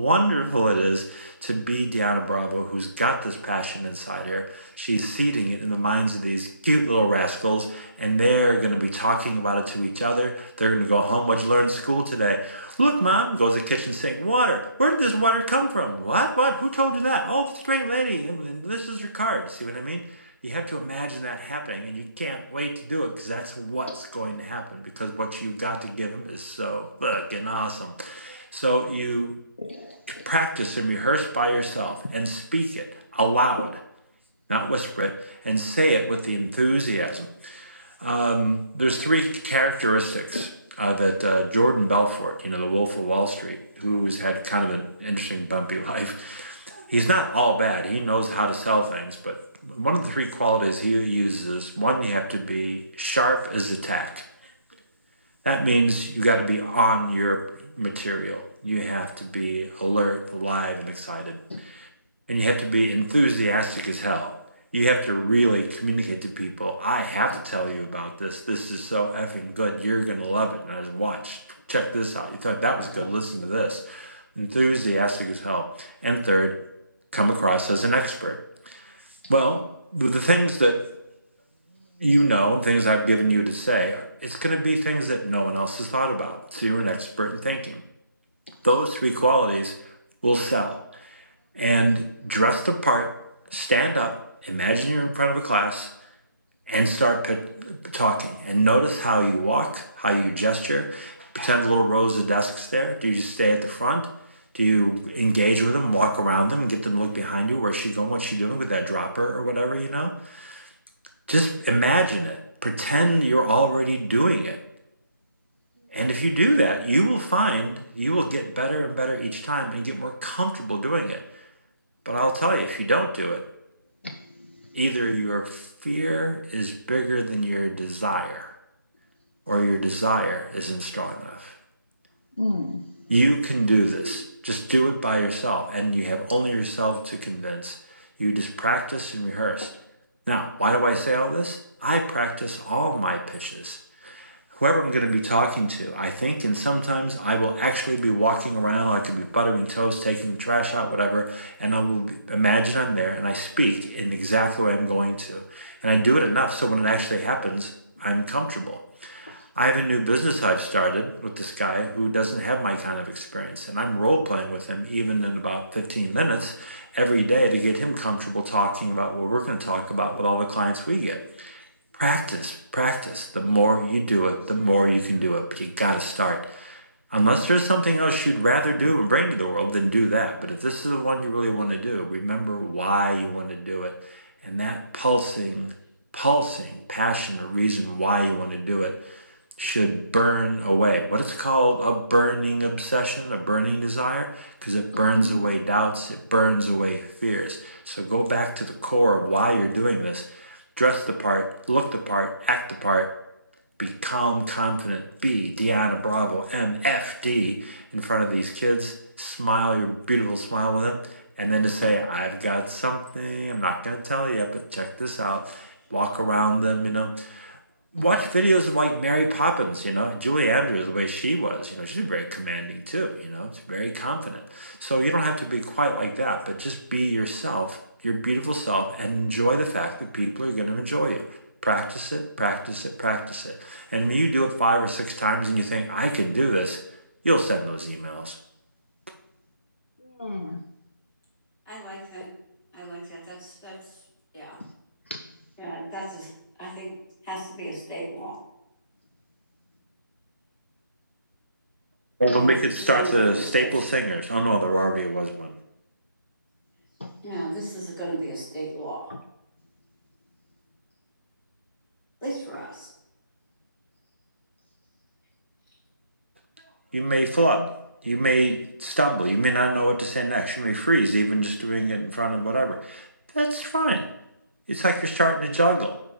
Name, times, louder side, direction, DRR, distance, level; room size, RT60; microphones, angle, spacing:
voice 1, 0.0-29.3 30.3-32.8 33.1-33.7 34.5-40.5 40.8-49.3 49.6-54.2 55.4-61.9 62.3-64.3 64.7-71.4 71.7-76.6 77.1-78.4 78.7-79.0 79.3-79.7 79.9-80.8 82.0-87.8 88.6-89.7 90.2-91.2 91.5-93.1 93.5-94.1 94.4-95.9 96.7-104.0 104.5-110.7 111.3-114.6 115.9-121.2 122.1-123.4 124.7-128.6 129.5-131.5 133.1-139.7 140.3-157.7 158.0-171.6 171.9-176.9 177.1-185.7 186.1-189.2 189.6-203.1 203.8-217.6 217.9-227.8 228.0-231.2 231.6-236.8 237.2-238.4 252.2-255.5 266.9-267.7 268.0-273.1 273.3-274.1 274.7-275.9, right 2 dB, 35° right, 4 dB, 0.4 m, -24 dB
voice 2, 29.6-30.2 40.3-40.4 61.5-61.6 73.0-73.1 124.0-124.1 132.4-132.9 194.9-195.4 195.7-195.8 218.0-218.1 240.0-240.6 244.6-244.7 245.1-245.2 252.3-252.4 257.0-257.1 259.1-259.2, left 1 dB, 35° left, 3 dB, 0.4 m, -31 dB
voice 3, 133.8-134.2 241.7-242.3 242.7-244.0 244.3-244.6 245.6-246.3 246.6-247.0 247.2-248.4 252.3-252.5 252.8-253.7 257.2-259.1 262.2-262.9, right 2 dB, 5° left, -9 dB, 1.0 m, -34 dB
4.8 x 3.7 x 5.7 m, 0.85 s
figure-of-eight pair, 170°, 11 cm